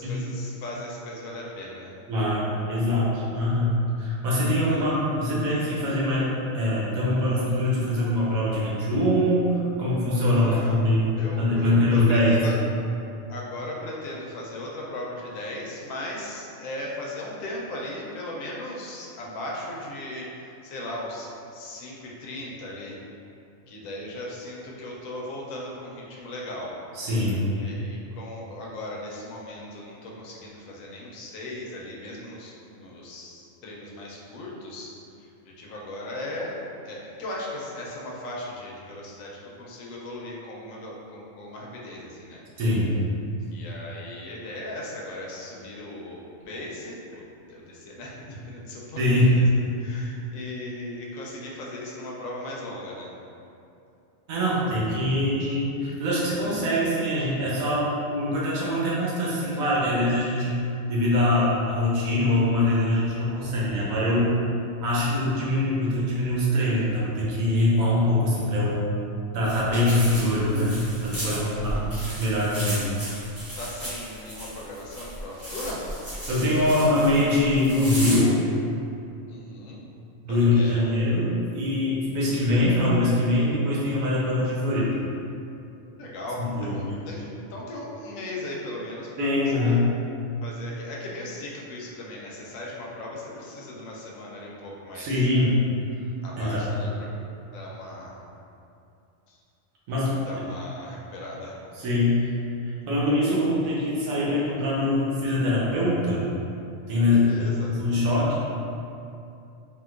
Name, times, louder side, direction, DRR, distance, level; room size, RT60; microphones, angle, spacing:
voice 1, 0.0-1.9 4.6-5.0 10.3-10.8 11.2-12.6 13.3-23.0 23.7-26.7 27.6-34.9 35.2-42.4 43.5-49.5 49.8-53.1 55.4-55.6 64.9-65.1 71.2-71.9 73.6-75.8 79.3-79.8 80.3-80.9 85.9-89.3 89.6-89.8 90.4-95.1 96.2-97.1 97.5-98.1 99.3-99.4 100.2-101.5 107.1-107.7, left 1 dB, 85° left, -3 dB, 1.0 m, -37 dB
voice 2, 2.1-12.4 26.9-27.4 42.6-43.0 49.0-49.3 54.3-64.3 64.8-68.8 69.3-71.9 72.2-72.8 76.3-78.3 80.2-84.9 86.4-87.0 89.2-89.9 94.9-95.6 96.4-96.7 99.9-100.4 101.8-102.3 102.9-106.2 106.9-108.4, left 1 dB, 85° right, -6 dB, 1.2 m, -23 dB
sound 1, 69.4-78.2, equal, 10° right, 1.1 m, -35 dB
3.6 x 2.4 x 2.4 m, 2.6 s
omnidirectional pair, 1.4 m